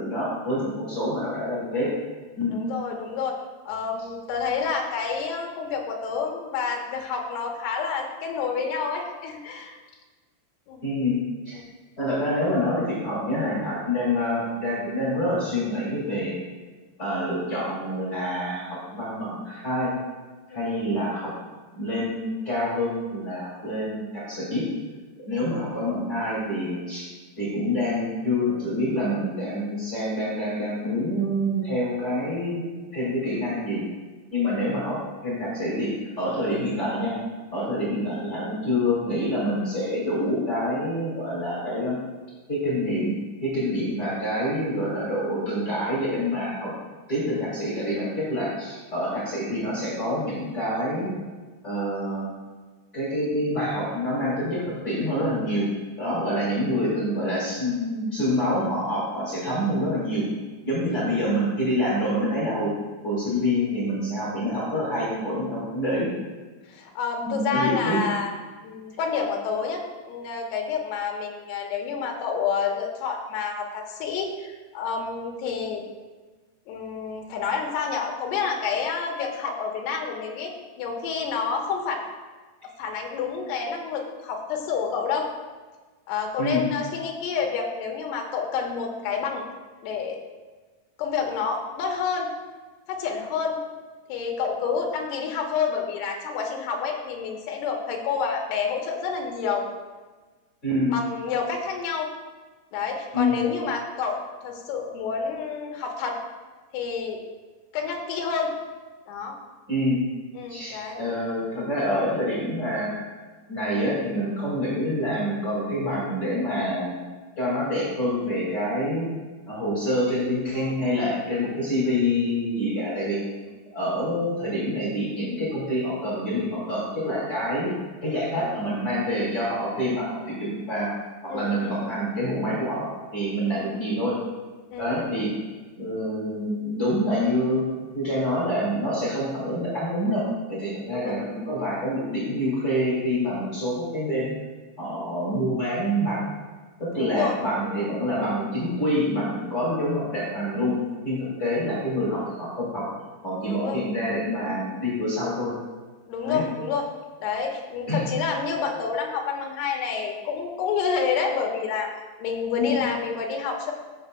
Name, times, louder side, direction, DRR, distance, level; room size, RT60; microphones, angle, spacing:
voice 1, 0.0-1.9 2.4-2.6 10.8-11.2 11.4-11.6 12.0-16.3 17.0-19.9 20.5-21.3 21.7-24.6 25.2-27.1 27.4-33.8 34.3-35.0 35.2-37.1 37.5-42.0 42.5-43.1 43.4-46.7 47.1-51.1 51.6-52.2 52.9-55.7 56.0-60.2 60.6-62.7 63.0-66.1 67.2-68.0 86.4-86.6 100.6-101.0 103.1-103.4 109.7-110.0 110.5-113.1 113.5-117.1 117.4-119.1 119.4-123.2 123.7-127.7 128.0-130.9 131.2-132.9 133.1-134.2 134.8-135.3 135.8-137.6 137.9-140.2 140.5-144.3 144.8-146.3 146.8-150.7 151.0-152.8 153.2-155.5 156.2-156.4 157.9-158.0 162.6-162.8, equal, 45° left, -7 dB, 0.9 m, -26 dB
voice 2, 2.5-9.8 10.7-10.8 11.6-11.7 20.5-20.6 37.6-37.7 66.7-68.3 68.6-75.8 76.7-80.5 80.8-82.0 82.8-85.3 86.1-89.4 89.8-90.2 91.0-92.3 92.9-93.6 94.1-99.6 100.9-102.1 102.7-106.2 106.7-107.2 107.7-108.6 109.1-109.4 110.3-111.1 120.5-120.8 128.4-128.5 131.3-131.7 133.5-133.7 134.7-135.1 140.9-141.1 146.9-147.4 147.7-147.8 153.5-153.8 156.1-156.9 157.2-161.9 162.2-163.7, left 6 dB, 75° left, 2 dB, 3.0 m, -29 dB
15.0 x 7.0 x 2.2 m, 1.3 s
omnidirectional pair, 4.9 m